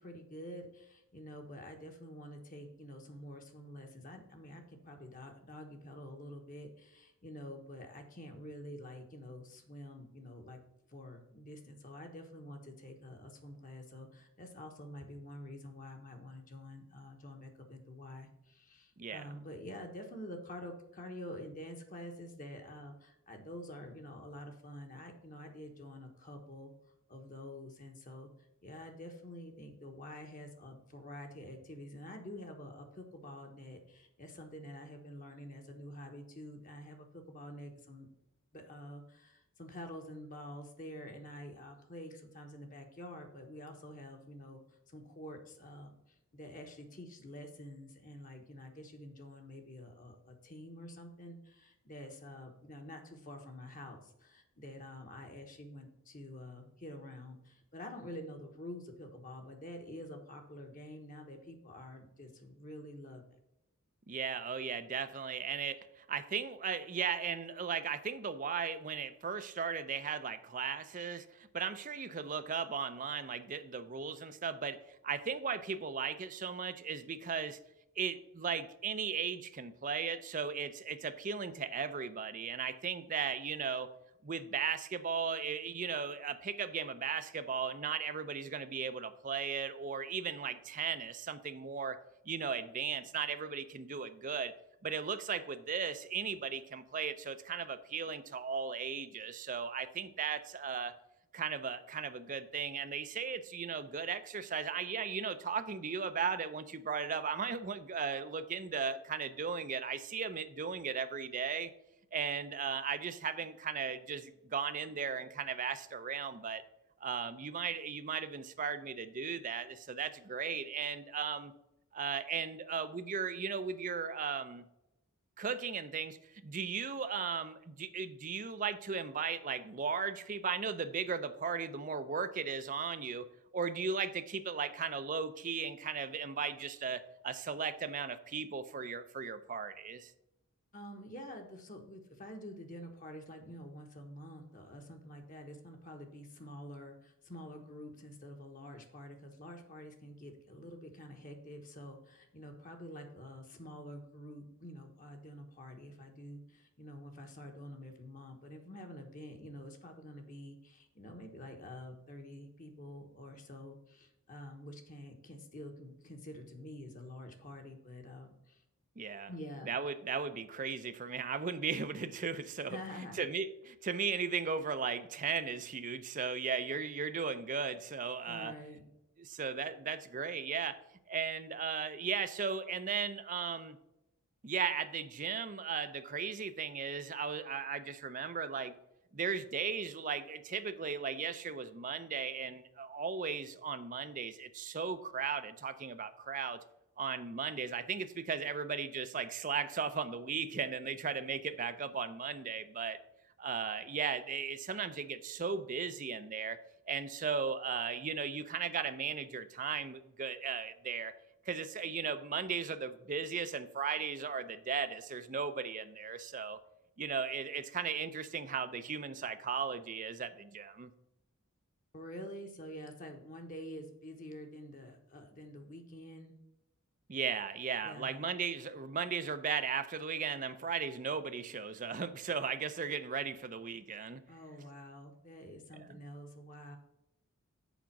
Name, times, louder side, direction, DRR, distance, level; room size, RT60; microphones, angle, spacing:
voice 1, 0.0-10.6 10.9-26.7 27.1-28.3 28.6-38.1 38.5-44.6 44.9-63.2 140.7-168.6 169.3-169.7 172.7-173.2 178.3-178.8 221.9-226.3 227.8-228.3 234.3-236.8, left 1 dB, 40° left, 4 dB, 1.1 m, -48 dB
voice 2, 64.1-74.8 75.0-77.6 78.0-83.9 84.2-92.0 92.3-94.5 94.8-101.0 101.3-111.7 112.1-116.6 117.0-121.5 121.9-124.7 125.4-126.2 126.4-133.3 133.5-140.1 169.0-169.3 169.6-172.8 173.2-178.5 179.2-180.8 181.1-183.8 184.4-188.7 189.1-196.6 197.0-203.0 203.4-206.6 206.9-211.1 211.5-216.6 217.0-220.9 227.1-234.2 235.7-236.0, right 6 dB, 35° right, 12 dB, 0.5 m, -36 dB
7.2 x 5.0 x 5.9 m, 0.87 s
head